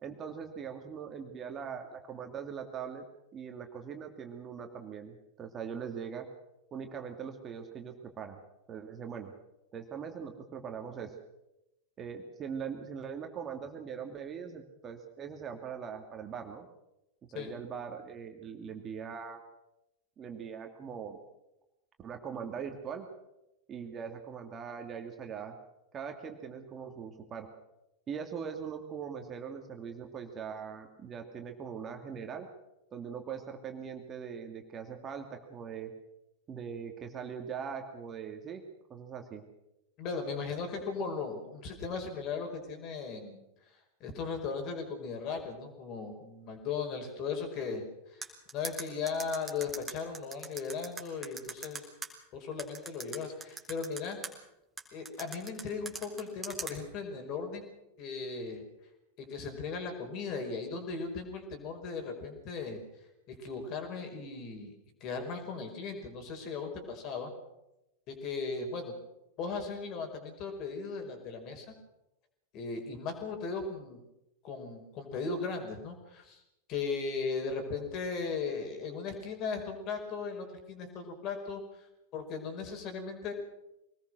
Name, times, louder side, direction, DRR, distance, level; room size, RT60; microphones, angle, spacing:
voice 1, 0.0-3.0 3.3-6.2 6.7-8.4 8.7-9.3 9.7-11.1 12.0-16.7 17.3-19.4 20.2-21.2 22.0-23.1 23.7-25.6 25.9-27.5 28.1-32.5 32.9-35.9 36.5-38.6 38.9-39.4, right 7 dB, 25° right, 4 dB, 2.4 m, -41 dB
voice 2, 40.0-43.4 44.0-48.3 48.5-51.8 52.3-54.2 54.9-57.7 58.0-58.6 59.2-62.8 63.3-64.7 65.0-67.3 68.1-68.9 69.4-71.7 72.5-74.0 74.4-76.4 76.7-81.9 82.1-83.3, left 5 dB, 40° left, 5 dB, 5.3 m, -37 dB
sound 1, 48.2-52.1 52.6-54.3 54.8-56.7, right 3 dB, 10° right, 3.9 m, -40 dB
24.5 x 19.5 x 6.4 m, 0.91 s
figure-of-eight pair, 90°, 0 cm